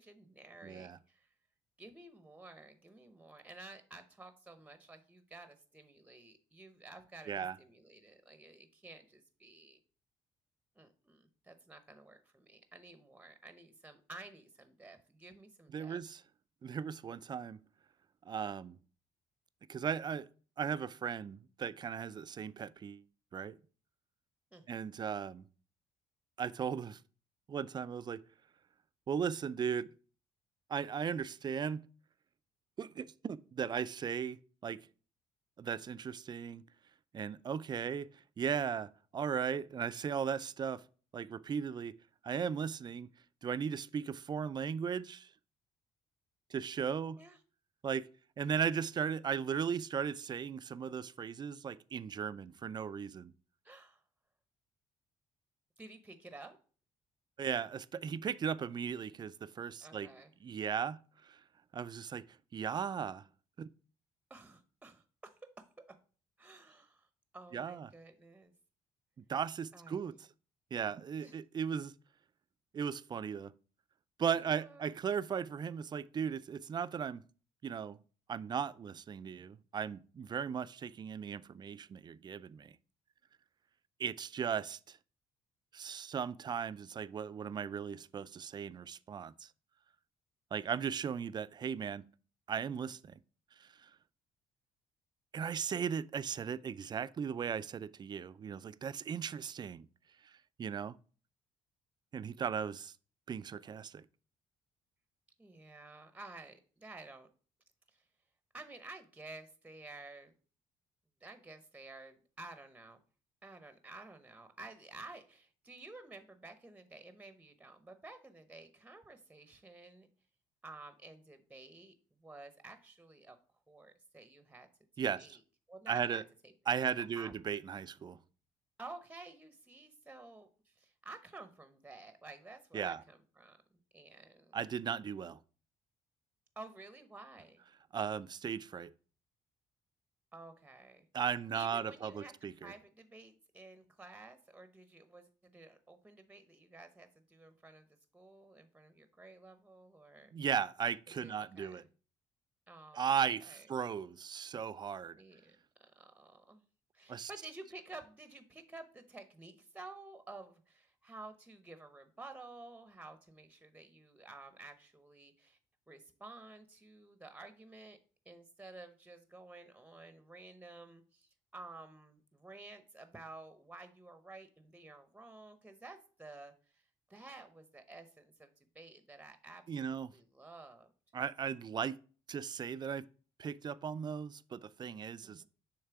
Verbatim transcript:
Generic. Yeah. Give me more, give me more, and I I talk so much, like, you gotta stimulate. You've I've gotta be Yeah. stimulated, like, it it can't just be mm-mm, that's not gonna work for me. I need more. I need some I need some depth. Give me some There depth. was there was one time, um, because I I I have a friend that kinda has that same pet peeve, right? Mhm. And, um, I told him one time, I was like, "Well, listen, dude, I I understand that I say, like, that's interesting, and okay, yeah, alright, and I say all that stuff, like, repeatedly. I am listening. Do I need to speak a foreign language to show?" Yeah. Like, and then I just started I literally started saying some of those phrases, like, in German for no reason. Did he pick it up? Yeah, esp he picked it up immediately 'cause the first, like, Okay. "Yeah," I was just like, "Ja." Oh my "Ja." goodness. "Das ist Oh. gut." Yeah, it it it was it was funny, though. But I I Yeah. clarified for him, it's like, "Dude, it's it's not that I'm, you know, I'm not listening to you. I'm very much taking in the information that you're giving me." It's just sometimes it's like, what what am I really supposed to say in response? Like, I'm just showing you that, "Hey, man, I am listening." And I said it I said it exactly the way I said it to you. You know, I was like, "That's interesting." You know? And he thought I was being sarcastic. Yeah, I I don't I mean, I guess they are I guess they are I don't know. I don't I don't know. I I do you remember back in the day, and maybe you don't, but back in the day, conversation, um, and debate was actually a course that you had to Yes. take. Well, I not had had to to take, but I you had to do a had debate in high school. Okay, you see? So, I come from that, like, that's where I Yeah. come from, and I did not do well. Oh, really? Why? Um, stage fright. Okay. I'm Even not a when you public had the speaker. private debates in class, or did you was it an open debate that you guys had to do in front of the school, in front of your grade level, or Yeah, I is could it not do okay? it. Oh, I okay. froze so hard. Yeah, oh. But did you pick up did you pick up the techniques, though, of how to give a rebuttal, how to make sure that you, um, actually respond to the argument instead of just going on random, um, rants about why you are right and they are wrong? 'Cause that's the that was the essence of debate that I You know, absolutely loved. I I'd like to say that I've picked up on those, but the thing is is Mhm.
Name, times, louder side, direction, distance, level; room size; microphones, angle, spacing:
voice 1, 0.0-1.3 1.8-9.8 10.8-16.0 24.5-24.6 47.2-47.4 53.6-54.0 55.8-56.6 59.8-60.3 64.3-65.7 66.4-68.5 69.7-70.2 71.2-71.4 74.3-74.9 105.4-107.3 107.9-108.0 108.5-110.3 111.2-113.0 113.4-120.1 120.6-121.9 122.2-123.4 123.7-124.7 125.2-125.4 125.7-126.5 126.8-127.3 128.8-133.6 133.9-134.6 136.6-137.6 140.3-141.1 141.5-142.3 142.6-147.9 148.1-150.3 151.2-151.9 152.7-153.7 155.1-155.6 156.0-156.6 156.9-165.6 165.9-168.0 168.2-180.9 185.2-185.5, right 2 dB, 10° right, 0.8 m, -53 dB
voice 2, 0.6-1.0 7.3-7.6 15.7-16.2 16.6-17.6 18.3-18.8 19.7-20.3 20.6-23.0 23.3-23.6 24.7-25.4 26.4-27.0 27.5-28.2 29.1-29.9 30.7-31.8 32.8-34.8 35.6-36.6 37.1-40.8 41.1-41.9 42.2-43.1 43.4-45.3 46.5-47.2 47.8-48.0 48.4-53.3 57.4-60.1 60.4-61.4 61.7-62.2 62.5-63.2 63.6-63.7 67.5-67.9 69.3-70.1 70.7-71.9 72.7-73.5 74.2-77.2 77.6-78.0 78.3-82.7 84.0-85.0 85.7-89.5 90.5-92.0 92.5-93.1 93.6-93.9 95.3-99.9 100.2-100.3 100.6-101.0 102.1-102.9 103.3-104.0 125.0-125.3 125.9-126.2 126.7-128.2 132.7-133.0 134.5-135.4 137.9-138.9 141.1-142.7 150.3-151.8 152.9-155.2 157.1-157.3 179.7-180.1 181.1-182.0 182.3-183.0 183.4-185.4, right 7 dB, 35° right, 0.3 m, -37 dB
6.7 x 3.2 x 4.7 m
cardioid pair, 85°, 13 cm